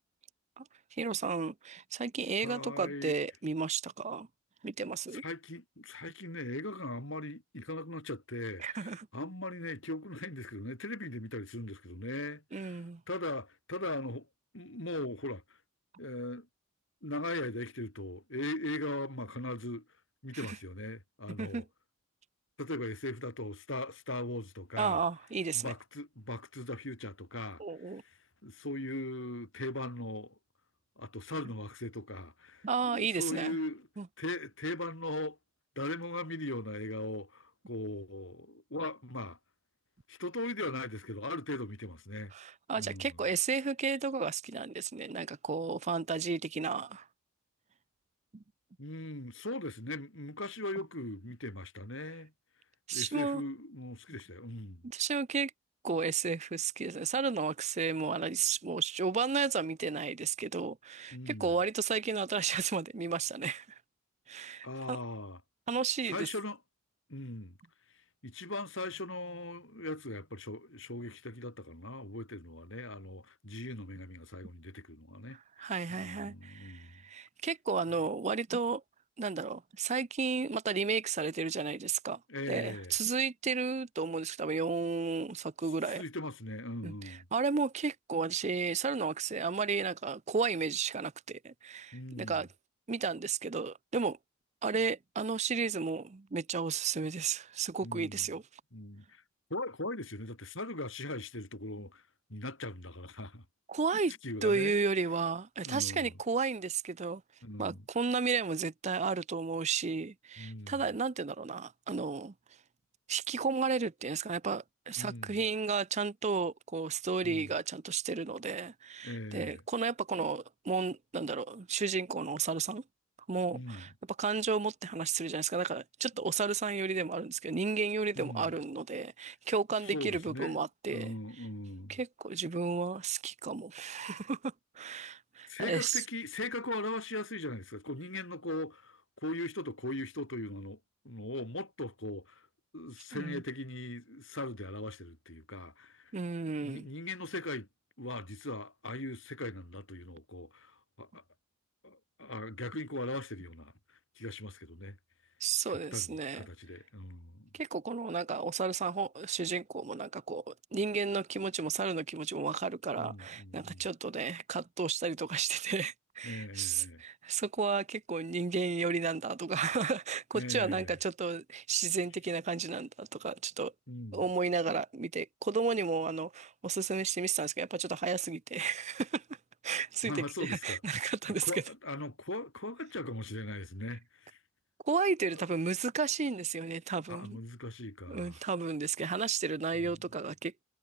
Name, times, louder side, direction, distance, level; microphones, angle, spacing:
voice 1, 0.9-4.3 4.6-5.2 8.6-9.1 12.5-13.0 20.3-20.6 21.4-21.6 24.8-25.7 27.6-28.0 32.6-33.5 34.0-34.1 42.3-47.1 52.9-53.4 54.8-55.5 55.8-63.8 64.3-65.0 65.7-66.3 75.3-78.8 79.2-82.2 82.5-86.0 86.8-92.5 92.9-94.2 94.6-98.4 103.7-104.1 104.4-107.2 107.6-112.3 113.1-122.8 123.3-123.9 124.2-131.5 131.9-136.0 143.1-143.4 146.1-146.9 155.4-156.5 157.5-173.7 174.1-179.2 179.6-180.1 180.4-181.6 184.8-187.4 188.1-190.5, right 5 dB, 30° right, 0.5 m, -33 dB
voice 2, 2.4-3.2 5.1-14.3 14.5-15.4 16.0-16.5 17.0-19.8 20.2-21.6 22.6-25.0 25.5-28.1 28.4-30.4 31.0-33.9 34.2-35.4 35.8-39.4 40.1-42.3 42.8-43.1 48.8-52.3 52.9-54.8 61.1-61.5 64.6-65.4 66.1-66.6 67.1-67.5 68.2-77.0 82.3-82.9 85.9-87.2 91.9-92.4 97.8-98.2 98.7-99.2 99.5-102.0 102.3-103.4 104.2-104.8 105.6-106.1 107.4-107.8 110.4-110.8 115.0-115.4 117.2-117.5 119.0-119.6 123.5-123.8 128.2-128.5 129.8-132.0 135.5-140.8 141.0-142.5 142.7-146.1 146.6-147.7 148.0-151.2 151.8-153.7 154.2-155.0 155.7-157.5 163.0-163.8 166.2-167.0 170.3-170.9 173.9-174.2 180.0-181.0 181.4-184.4 185.4-185.5 187.1-188.4, left 2 dB, 60° left, 6.2 m, -39 dB
head